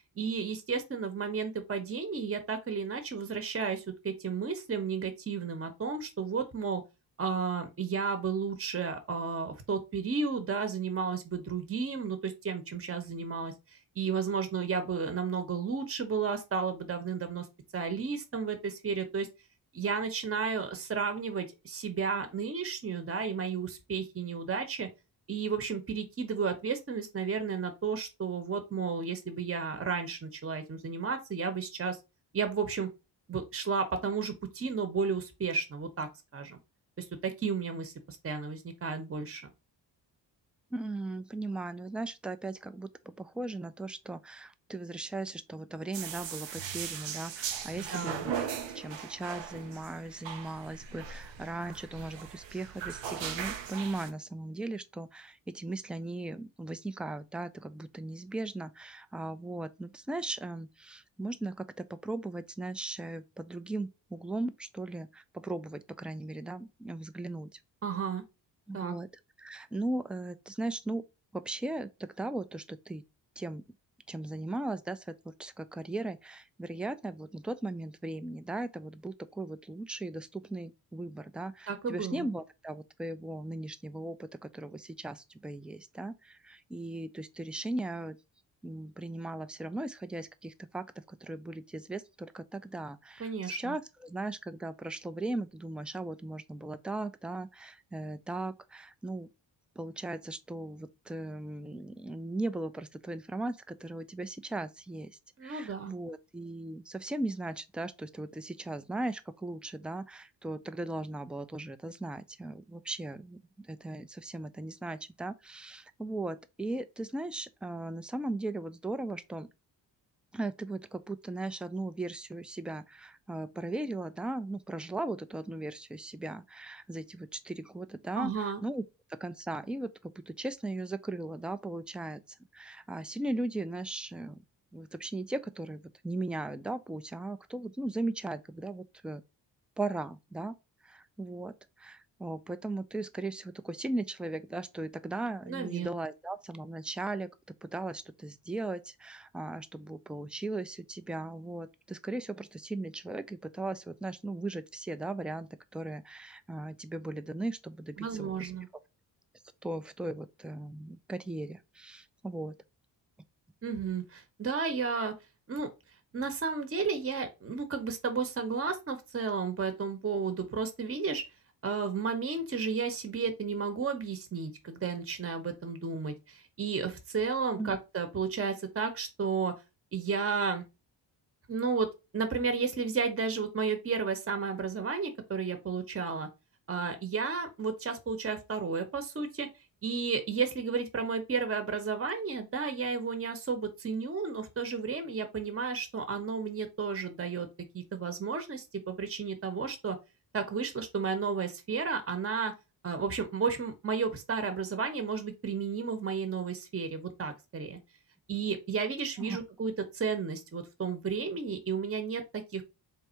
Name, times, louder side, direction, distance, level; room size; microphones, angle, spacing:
voice 1, 0.2-6.8 7.2-13.5 14.0-17.5 17.7-19.3 19.7-24.9 25.3-32.0 32.3-32.9 33.3-36.6 37.0-39.5 47.8-48.2 67.8-68.2 68.7-68.9 81.7-82.3 93.2-93.7 105.4-106.0 128.2-128.6 145.5-145.9 158.0-158.7 163.6-165.1 165.5-165.7 166.1-171.2 171.6-179.5 179.9-180.6 181.5-181.9 182.1-186.3 186.7-189.5 189.8-197.5 197.7-200.0 200.3-202.5 202.8-207.8 208.3-212.6, right 5 dB, 30° right, 0.9 m, -33 dB
voice 2, 40.7-67.5 68.7-69.1 69.4-71.0 71.3-73.0 73.4-73.6 74.1-88.2 88.6-99.3 99.8-119.5 120.3-128.8 129.2-134.4 134.7-139.2 139.8-140.5 140.8-147.3 147.6-158.5 159.6-162.6 177.6-177.7 209.2-209.4, right 2 dB, 5° right, 0.3 m, -38 dB
sound 1, 45.9-54.1, right 8 dB, 90° right, 0.7 m, -39 dB
3.4 x 2.6 x 4.4 m
cardioid pair, 75°, 44 cm